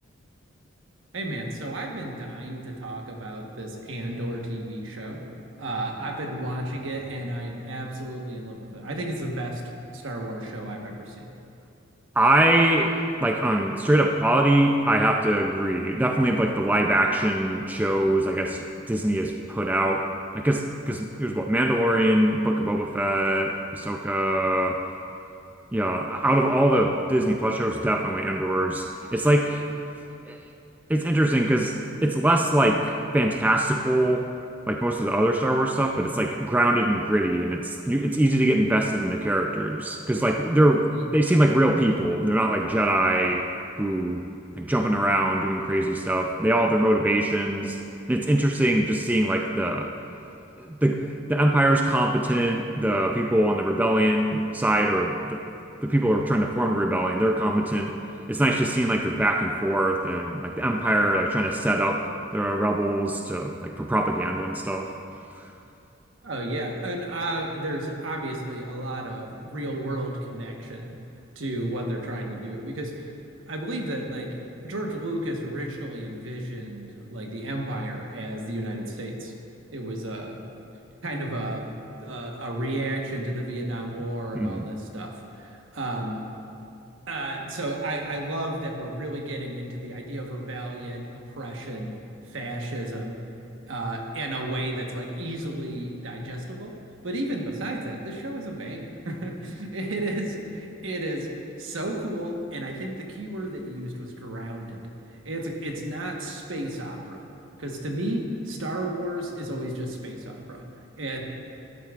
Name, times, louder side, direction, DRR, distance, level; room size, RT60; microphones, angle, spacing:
voice 1, 1.1-5.2 5.6-9.6 9.9-11.3 40.9-41.0 66.2-70.9 71.3-73.1 73.5-79.3 79.7-80.4 81.0-86.2 87.1-92.0 92.2-93.2 93.7-96.8 97.0-101.3 101.6-104.9 105.2-107.2 107.6-110.6 111.0-111.2, right 1 dB, 75° right, 1 dB, 1.2 m, -32 dB
voice 2, 12.2-20.1 20.3-24.8 25.7-29.6 30.3-30.4 30.9-34.3 34.7-40.9 41.1-43.4 43.8-44.2 44.6-47.8 48.1-49.9 50.8-55.4 55.8-57.9 58.3-64.9 84.3-84.6, right 1 dB, 10° right, 2 dB, 0.3 m, -23 dB
13.0 x 11.5 x 2.4 m, 2.7 s
head